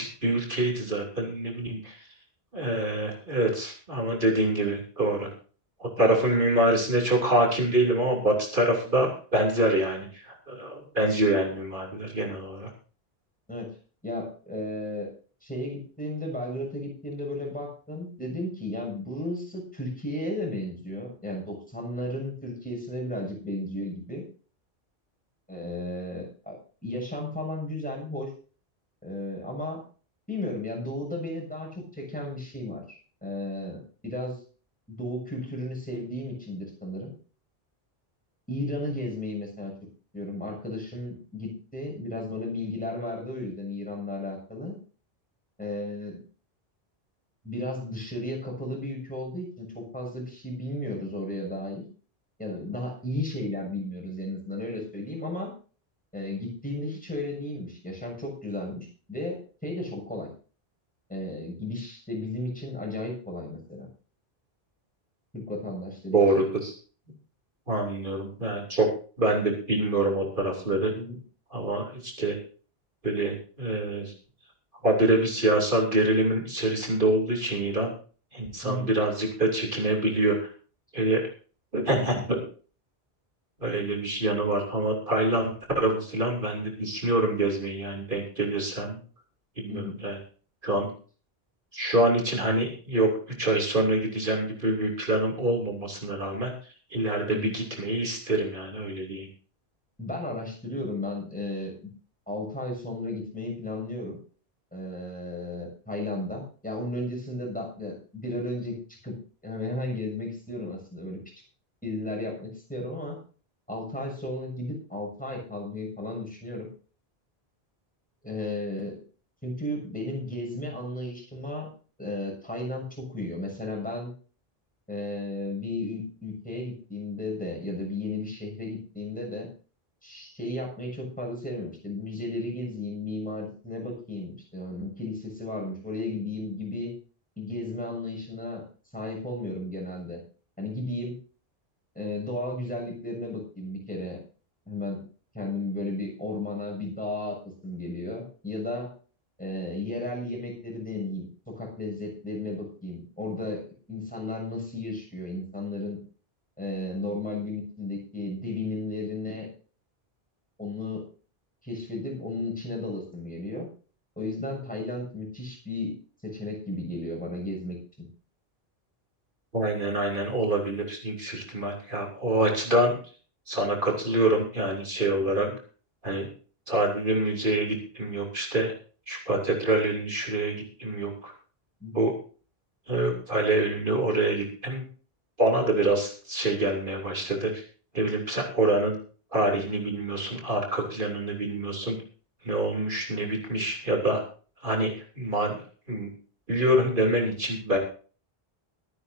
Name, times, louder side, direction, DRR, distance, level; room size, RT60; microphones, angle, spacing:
voice 1, 0.0-2.0 2.5-5.3 5.8-12.7 66.1-66.7 67.7-68.9 69.2-70.9 71.5-72.4 73.0-74.1 74.8-77.9 78.3-80.5 80.9-81.2 81.7-82.4 83.6-89.0 89.6-90.2 90.6-90.9 91.7-96.5 96.9-99.3 169.5-172.9 173.5-175.5 176.0-176.3 176.7-178.7 179.1-181.3 181.9-182.1 182.9-184.8 185.4-187.6 187.9-188.9 189.3-192.0 192.4-194.2 194.6-195.6 195.9-196.1 196.5-197.8, right 1 dB, 55° right, 0 dB, 3.3 m, -26 dB
voice 2, 14.0-15.1 15.4-24.2 25.5-28.3 29.0-29.8 30.3-34.4 34.9-37.1 38.5-39.7 40.1-44.8 45.6-46.2 47.4-51.8 52.4-55.5 56.1-60.3 61.1-63.9 65.3-66.4 70.9-71.2 78.6-78.9 89.7-90.0 97.3-97.5 100.0-101.7 102.3-104.2 104.7-111.2 111.8-113.2 113.7-116.7 118.2-119.0 119.4-121.7 122.0-124.1 124.9-129.5 130.0-136.9 137.4-138.6 138.9-140.2 140.6-141.2 141.9-144.2 144.7-145.0 145.3-148.9 149.4-156.0 156.6-159.5 160.6-161.1 161.6-163.7 164.2-166.0 166.2-168.1 175.2-175.5 181.8-182.1 193.1-193.3, left 2 dB, 10° left, 0 dB, 6.8 m, -34 dB
24.0 x 9.9 x 2.7 m, 0.38 s
omnidirectional pair, 1.0 m